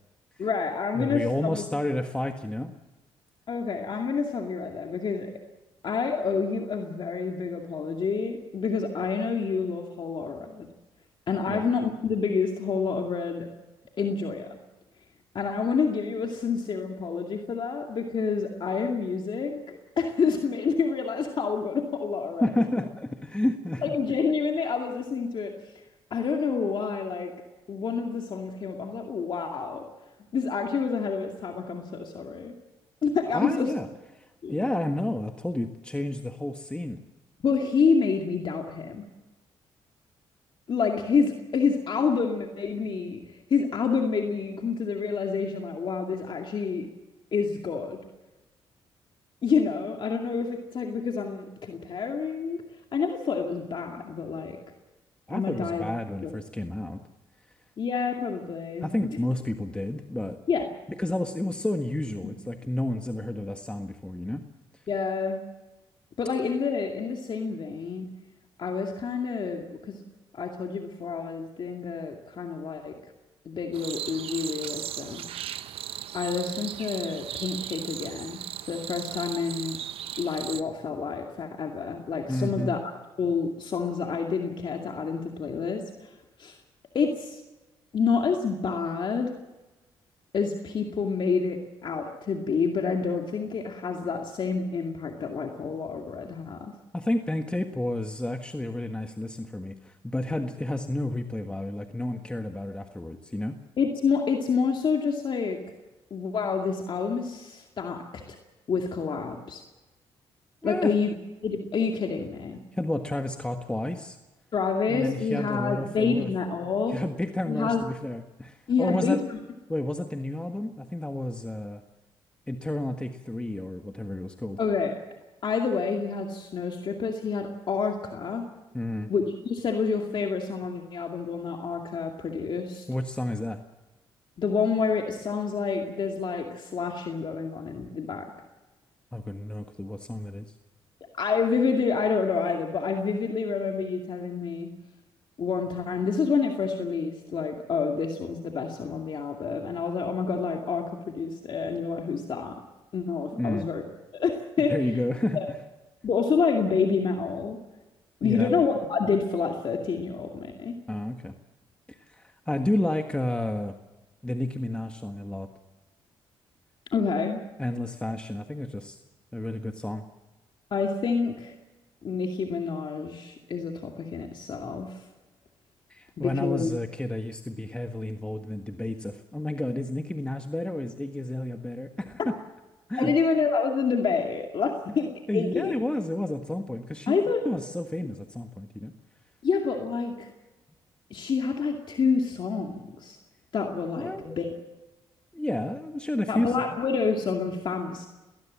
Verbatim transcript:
Right, I'm And gonna we almost stop started a fight, you know? Okay, I'm gonna stop you right there because I owe you a very big apology because I know you love Whole Lot of Red, and Yeah. I'm not the biggest Whole Lot of Red enjoyer. And I want to give you a sincere apology for that because iMusic has made me realize how good Whole Lot of Red is. Like genuinely, I was listening to it. I don't know why. Like one of the songs came up. I was like, wow, this actually was ahead of its time. Like I'm so sorry. Like I'm Ah, so yeah. sorry. Yeah, I know. I told you it changed the whole scene. But he made me doubt him. Like his his album made me his album made me come to the realization like, wow, this actually is good. You know, I don't know if it's like because I'm comparing. I never thought it was bad, but like I I'm a thought it was bad when it diehard. first came out. Yeah, I probably. think most people did, but Yeah, because that was it was so unusual. It's like no one's ever heard of that sound before, you know? yeah. But like in the in the same vein, I was kind of because I told you before I was doing a kind of like big little Uzi re-listen. I listened to Pink Tape again for the first time in like what felt like forever. Like some of the Mm-hmm. actual songs that I didn't care to add into playlists. It's not as bad as people made it out to be, but I don't think it has that same impact that like a lot of Red has. I think Bank Tape was actually a really nice listen for me, but had it has no replay value. Like no one cared about it afterwards, you know? It's more it's more so just like wow, this album is stacked with collabs. Like, are Yeah. you are you kidding me? He had what Travis Scott twice, and Travis, then he he had a lot had of Baby uh, yeah, Metal, Big Time he Rush to be had fair. he Or had was that Baby. wait, was that the new album? I think that was uh Internal Take Three or whatever it was called. Okay, either way, he had Snow Strippers, he had Arca, Hmm. which you said was your favorite song on the album, the one that Arca produced. Which song is that? The one where it sounds like there's like slashing going on in the back. I've got no clue what song that is. I vividly, I don't know either, but I vividly remember you telling me one time, this was when it first released, like, oh, this one's the best song on the album. And I was like, oh my god, like, Arca produced it. And you're like, who's that? No, I was Hmm. very. There you go. But also, like, Baby Metal. You don't Yeah. know what that did for, like, thirteen year old me. Oh, okay. I do like uh the Nicki Minaj song a lot. Okay. Endless Fashion. I think it's just a really good song. I think Nicki Minaj is a topic in itself When I was because a kid, I used to be heavily involved in the debates of, oh my God, is Nicki Minaj better or is Iggy Azalea better? I didn't even know that was a debate. Like, Yeah, it Iggy. was. It was at some point because she I thought, was so famous at some point, you know? yeah, but like, she had like two songs that were like big. Yeah, she had a That few songs. Black Widow song and Fams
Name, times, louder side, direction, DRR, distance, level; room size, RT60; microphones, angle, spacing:
voice 1, 0.4-1.6 3.5-5.3 5.8-10.7 11.3-13.5 14.0-14.6 15.3-22.7 23.8-25.5 26.1-27.3 27.7-29.9 30.3-32.5 33.0-33.7 34.4-34.6 37.4-39.0 40.7-46.9 47.3-48.0 49.4-52.6 52.9-54.6 55.3-55.8 56.2-56.3 56.6-56.7 57.8-59.2 60.5-60.7 62.2-62.3 64.9-65.4 66.2-68.1 68.6-70.0 70.3-72.9 73.5-75.2 76.1-78.4 78.7-79.8 80.2-82.9 83.2-86.1 86.4-86.6 86.9-87.4 87.9-89.3 90.3-96.7 103.8-105.6 106.1-108.4 108.7-109.6 110.6-111.1 111.4-112.6 114.5-117.0 117.5-117.8 118.7-119.4 124.6-124.9 125.4-128.4 129.1-132.9 134.4-138.3 141.1-144.7 145.4-152.6 152.9-153.8 154.1-154.7 155.4-155.5 156.0-157.6 158.2-160.8 166.9-167.4 170.7-171.5 172.0-175.1 176.2-176.7 182.2-182.3 183.0-185.7 187.1-187.4 189.4-190.3 191.1-193.2 193.5-194.5 196.3-198.1, left 5 dB, 55° left, 3 dB, 2.3 m, -28 dB
voice 2, 0.9-2.7 11.5-11.6 22.4-24.0 33.3-33.9 34.1-37.0 55.3-57.0 58.8-60.4 61.0-64.4 64.7-64.8 82.2-82.7 96.9-103.6 110.6-110.9 112.7-114.2 114.9-116.3 116.9-119.2 119.7-121.8 122.5-124.6 128.7-129.1 132.9-133.6 139.1-140.5 153.3-153.7 154.7-155.6 158.2-158.6 160.9-161.3 161.9-163.7 164.2-165.5 167.6-169.0 169.3-170.0 175.9-182.3 182.9-183.1 185.3-187.2 187.4-188.9 194.0-194.3 195.3-196.8, left 1 dB, 10° left, 5 dB, 1.6 m, -31 dB
sound 1, 73.7-80.6, right 11 dB, 75° right, 0.9 m, -37 dB
20.5 x 19.0 x 7.5 m, 1.1 s
cardioid pair, 75°, 10 cm